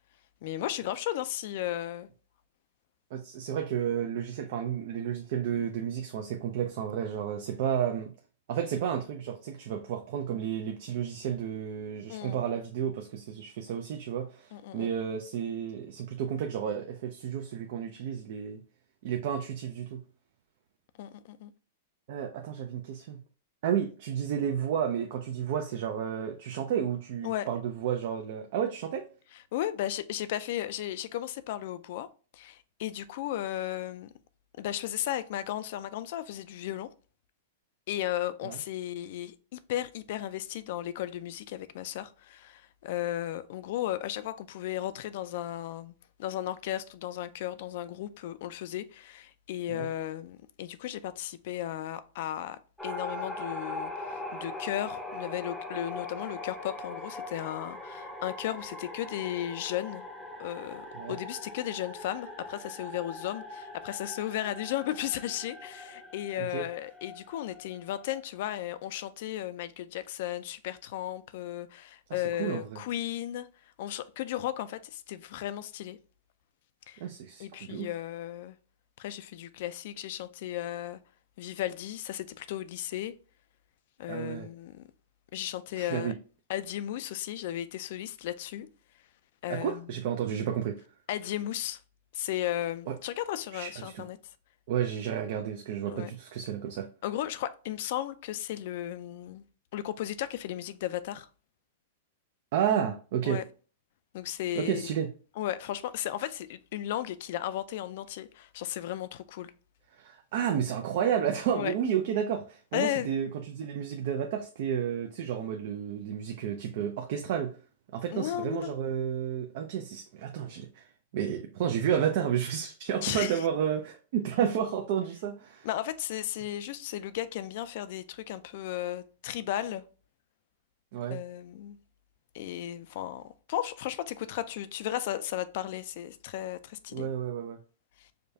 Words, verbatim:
Mais moi, je suis grave chaude, hein, si... euh, Ouais, C'est c'est vrai que le logiciel, enfin, les logiciels de, de musique sont assez complexes en vrai. Genre, c'est pas. En fait, c'est pas un truc genre, tu sais, que tu vas pouvoir prendre comme les, les petits logiciels de. Je, je compare à hmm, la vidéo parce que c'est- je fais ça aussi, tu vois. hmm, hmm, Mais hmm. euh, c'est c'est plutôt complexe. Genre, euh, F L Studio, celui qu'on utilise, il est, il est pas intuitif du tout. Mm, mm, mm, mm. Euh, attends, j'avais une question. Ah oui, tu disais les voix, mais quand tu dis voix, c'est genre. Euh, tu chantais ou tu, tu Ouais. parles de voix, genre. de- Ah ouais, tu chantais? Ouais, bah, j'ai j'ai pas fait... J'ai j'ai commencé par le hautbois. Et du coup, euh, bah, je faisais ça avec ma grande sœur. Ma grande sœur, elle faisait du violon. Et euh, on Ouais. s'est hyper, hyper investi dans l'école de musique avec ma sœur. Euh, en gros, euh, à chaque fois qu'on pouvait rentrer dans un, dans un orchestre, dans un chœur, dans un groupe, euh, on le faisait. Et, Ouais. euh, et du coup, j'ai participé à, à énormément de, de chœurs. Il y avait le- le- notamment le chœur pop. En gros, c'était un, un chœur où c'était que des jeunes. Euh, au Ouais. début, c'était que des jeunes femmes. Après, ça s'est ouvert aux hommes. Après, ça s'est ouvert à des gens un peu plus âgés. Et, Ok. euh, et du coup, on était une vingtaine, tu vois, et on chantait euh, Michael Jackson, Supertramp, euh, Ça, c'est cool en euh, vrai. Queen, on ch- que du rock en fait, c'était vraiment stylé. Ah, c'est c'est Et cool de puis ouf. euh, après, j'ai fait du classique, j'ai chanté euh, Vivaldi, ça c'était plutôt au lycée. Ah ouais. Euh, j'ai chanté Ah euh, oui. Adziemousse aussi, j'avais été soliste là-dessus. À Euh, quoi? J'ai pas entendu, j'ai pas compris. Adziemousse, c'est, euh, Ouais, tu regarderas sur, je euh, sais pas sur du tout. Internet. Ouais, j'ai j'ai regardé parce que je vois pas du Ouais. tout ce que c'est là comme ça. En gros, je crois, il me semble que c'est le, le compositeur qui a fait les musiques d'Avatar. Ah, ok. Ouais. Donc Ok, c'est... stylé. Ouais, franchement, c'est en fait, c'est une langue qu'il a inventée en entier. Genre, c'est vraiment trop cool. Ah, mais c'est incroyable, attends, mais Ouais. oui, ok, d'accord. Pour moi, Euh, c'était, quand tu disais les musiques d'Avatar, c'était, euh, tu sais, genre en mode le- des musiques euh, type euh, orchestrale. En fait, non, c'est non, vraiment non. genre. euh, Ah, ok, c'est- mais attends, j'ai. Mais pourtant, j'ai vu Avatar, mais je me souviens pas d'avoir euh, d'avoir entendu ça. Bah, en fait, c'est c'est juste, c'est le gars qui aime bien faire des trucs un peu euh, tribal. Ouais. Euh, et enfin, franch- franchement, t'écouteras, tu, tu verras, ça, ça va te parler. C'est très, très Ouais, stylé. ouais, ouais, ouais.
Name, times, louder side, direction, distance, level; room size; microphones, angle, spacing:
voice 1, 0.4-2.1 12.1-12.4 14.5-14.9 21.0-21.5 27.2-27.5 29.5-32.1 32.3-34.1 34.6-36.9 37.9-45.9 46.2-60.0 60.4-73.5 73.8-76.0 76.9-77.0 77.4-78.6 79.0-81.0 81.4-83.1 84.0-84.9 85.3-86.1 86.5-88.7 89.4-89.9 91.1-91.8 92.1-94.2 95.9-96.1 97.0-99.4 99.7-101.3 103.2-103.4 104.1-105.0 105.4-109.5 111.5-111.7 112.7-113.2 118.1-118.7 123.0-123.4 125.6-129.8 131.1-131.8 132.3-137.1 138.0-138.1, left 12 dB, 60° left, 0.4 m, -35 dB
voice 2, 3.1-8.1 8.5-18.6 19.0-20.0 22.1-23.2 23.6-29.0 38.4-38.6 49.7-49.9 60.9-61.2 66.4-66.7 72.1-72.8 77.0-77.9 84.1-84.5 85.7-86.1 89.5-90.8 92.9-93.0 93.5-94.0 94.7-96.9 102.5-103.4 104.5-105.1 109.9-117.6 117.9-120.9 121.1-125.7 130.9-131.2 136.9-137.6, right 9 dB, 60° right, 0.5 m, -31 dB
sound 1, 52.8-68.7, left 2 dB, ahead, 0.7 m, -41 dB
5.0 x 2.3 x 2.6 m
hypercardioid pair, 135°, 0 cm